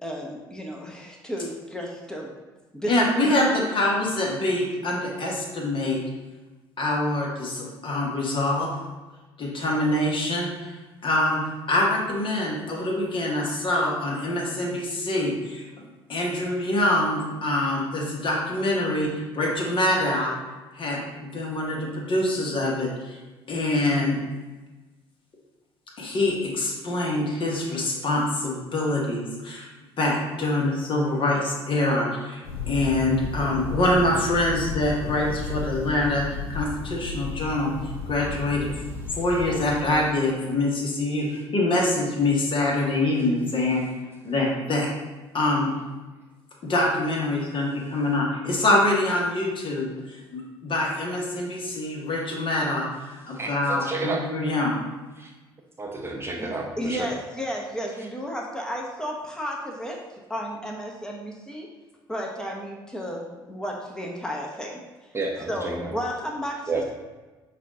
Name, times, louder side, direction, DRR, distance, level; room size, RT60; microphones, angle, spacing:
voice 1, 0.0-2.3 2.7-3.3 56.4-61.7 62.1-65.1 65.5-66.9, equal, 5° left, -1 dB, 0.9 m, -33 dB
voice 2, 2.9-6.0 6.8-8.7 9.4-10.8 11.0-11.4 11.7-15.7 16.1-20.3 20.7-23.2 23.5-24.2 26.0-29.7 30.0-38.7 39.1-43.8 44.2-44.9 45.3-45.7 46.6-54.7, left 1 dB, 40° left, -1 dB, 1.2 m, -25 dB
Thunder, 32.4-40.3, left 3 dB, 85° left, 0.6 m, -34 dB
voice 3, 53.4-54.2 55.2-55.3 55.8-57.1 65.1-65.9 66.7-66.8, right 3 dB, 20° right, 0 dB, 0.6 m, -30 dB
5.5 x 2.5 x 3.8 m, 1.2 s
hypercardioid pair, 55°, 12 cm